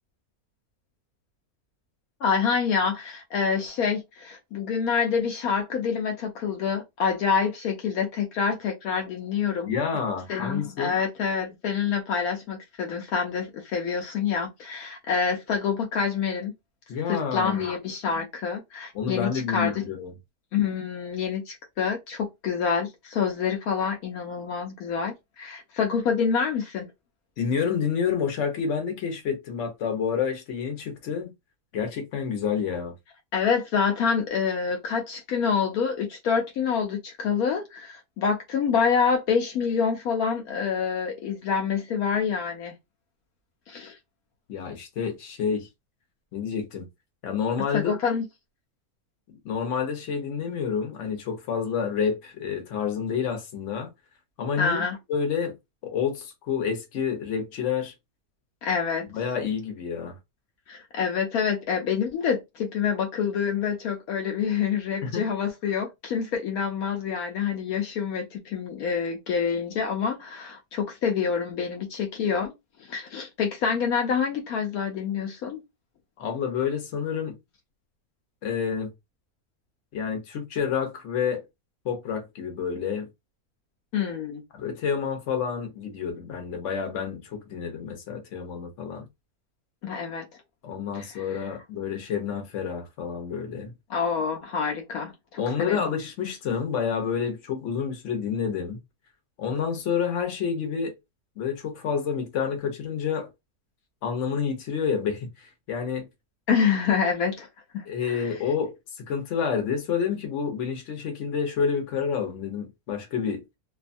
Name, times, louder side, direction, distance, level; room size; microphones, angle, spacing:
voice 1, 2.2-9.7 10.3-16.5 17.1-19.8 20.5-26.9 33.3-42.7 43.7-43.9 47.7-48.3 54.6-55.0 58.6-59.0 60.7-72.5 72.8-75.6 83.9-84.4 89.8-90.2 90.9-91.2 93.9-95.9 106.5-107.5 107.7-108.4, left 6 dB, 80° left, 1.1 m, -27 dB
voice 2, 9.6-11.0 16.9-17.6 18.9-20.1 27.4-31.3 31.7-32.9 44.5-45.7 46.3-46.9 47.2-48.0 49.4-53.9 54.4-54.8 55.1-55.5 55.8-57.9 59.0-60.2 65.0-65.2 76.2-77.3 78.4-78.9 79.9-81.4 81.8-83.1 84.5-89.0 90.6-93.7 95.4-98.8 99.4-101.0 101.4-103.3 104.0-106.1 107.9-113.4, left 6 dB, 60° left, 1.1 m, -29 dB
2.7 x 2.3 x 2.5 m
omnidirectional pair, 1.5 m